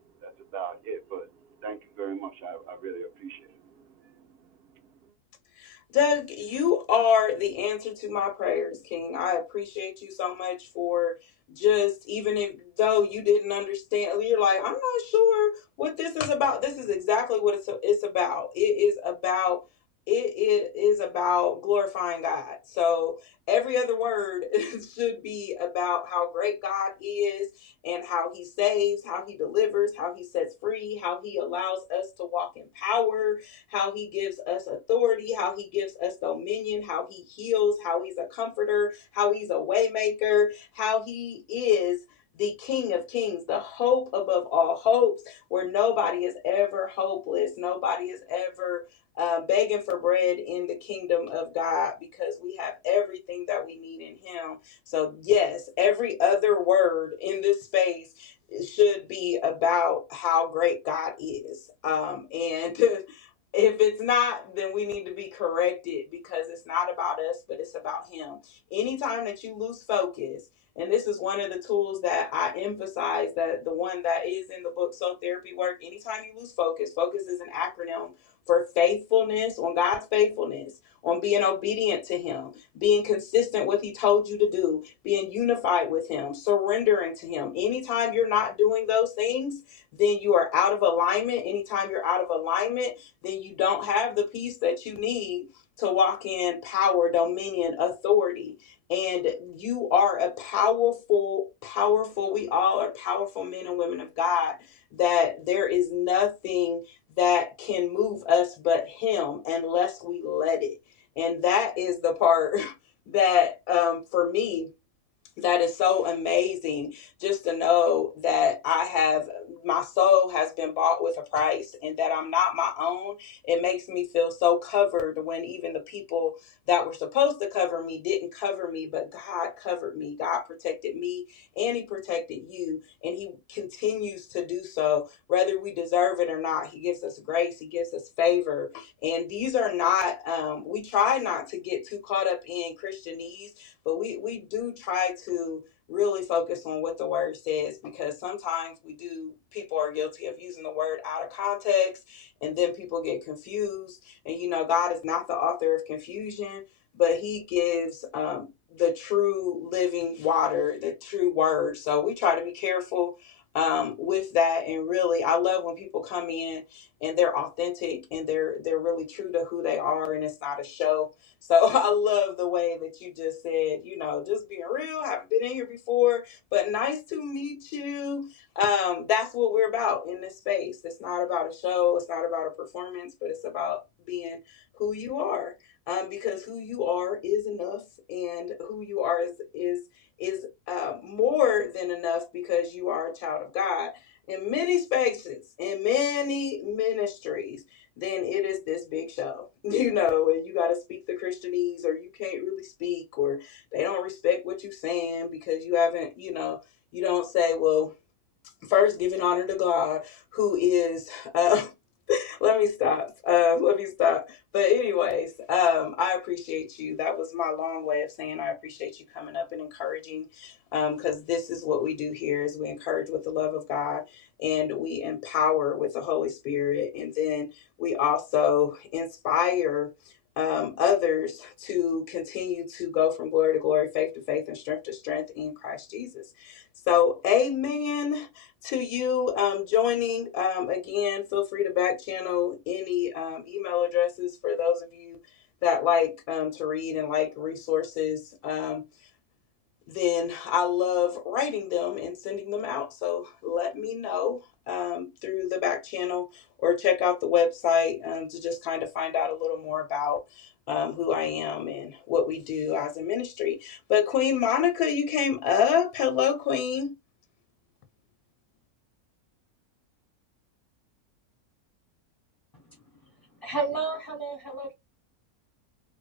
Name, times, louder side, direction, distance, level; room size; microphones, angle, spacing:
voice 1, 0.2-1.3 1.6-4.7, right 6 dB, 65° right, 0.6 m, -38 dB
voice 2, 5.6-11.2 11.5-19.6 20.1-23.2 23.5-42.0 42.4-48.8 49.2-54.6 54.9-63.2 63.5-68.4 68.7-70.4 70.8-78.1 78.5-80.7 81.0-89.6 89.9-95.5 95.8-98.5 98.9-104.6 104.9-106.8 107.2-110.8 111.2-112.8 113.1-114.7 115.4-126.3 126.7-154.0 154.3-156.6 157.0-163.1 163.5-171.1 171.5-178.3 178.6-183.8 184.1-184.4 184.8-185.5 185.9-189.8 190.2-193.9 194.3-197.6 198.0-206.6 206.9-207.9 208.7-211.7 212.1-224.0 224.4-227.5 227.8-229.9 230.4-245.2 245.6-248.8 249.9-254.4 254.7-256.3 256.6-260.2 260.7-267.0, left 9 dB, 90° left, 1.1 m, -26 dB
voice 3, 273.4-274.7, right 4 dB, 20° left, 0.6 m, -31 dB
2.6 x 2.1 x 2.3 m
omnidirectional pair, 1.6 m